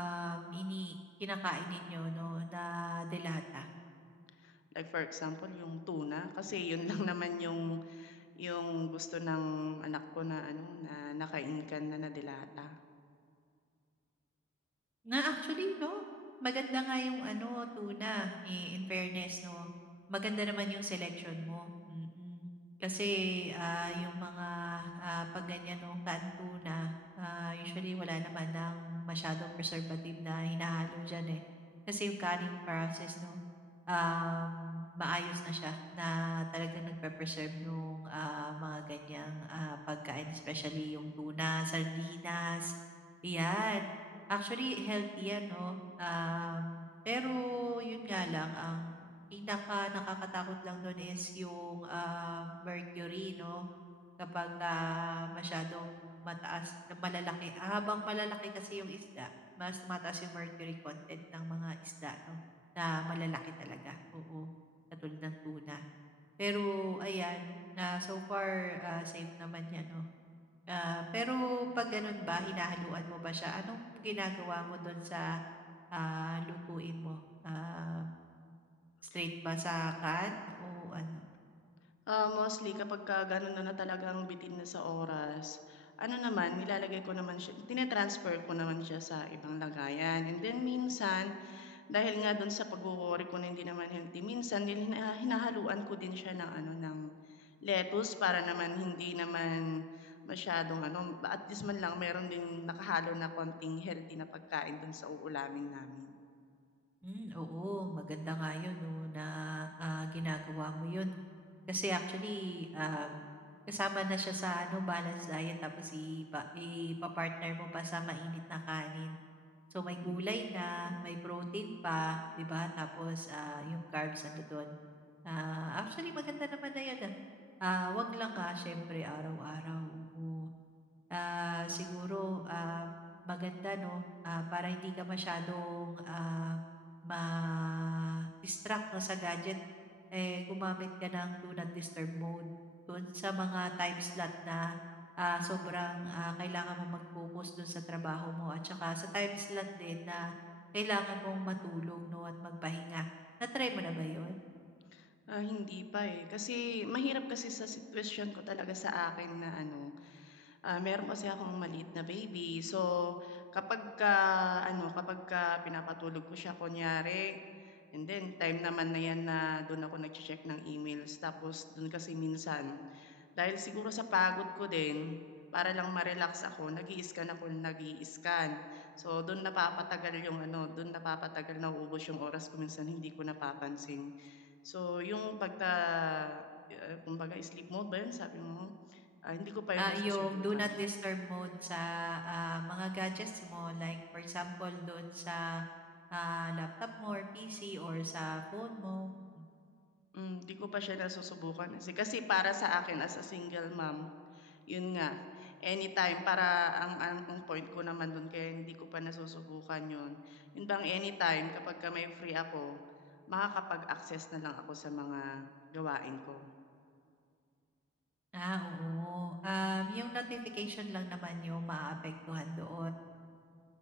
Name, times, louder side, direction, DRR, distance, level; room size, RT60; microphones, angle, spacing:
voice 1, 0.0-3.7 15.0-16.0 16.4-19.7 20.1-22.5 22.8-31.4 31.9-33.4 33.9-42.7 43.2-43.9 44.3-49.0 49.3-53.7 54.2-59.3 59.6-62.4 62.8-64.5 65.0-65.8 66.4-67.5 67.8-70.1 70.7-75.4 75.9-78.1 79.1-81.2 107.0-111.1 111.7-113.3 113.7-119.2 119.7-124.8 125.2-127.1 127.6-130.5 131.1-132.9 133.2-136.6 137.0-139.5 140.1-142.5 142.9-144.8 145.2-150.3 150.7-153.1 153.4-154.4 189.8-195.6 196.1-196.7 197.0-199.4 218.3-222.9, equal, 10° right, 5 dB, 0.4 m, -39 dB
voice 2, 4.4-12.8 82.1-97.1 97.6-106.1 119.9-120.3 154.9-167.4 167.9-175.2 175.5-186.4 186.7-190.7 200.1-204.1 204.4-212.8 213.3-216.5, left 6 dB, 70° left, 12 dB, 0.3 m, -37 dB
6.5 x 5.3 x 5.5 m, 2.2 s
head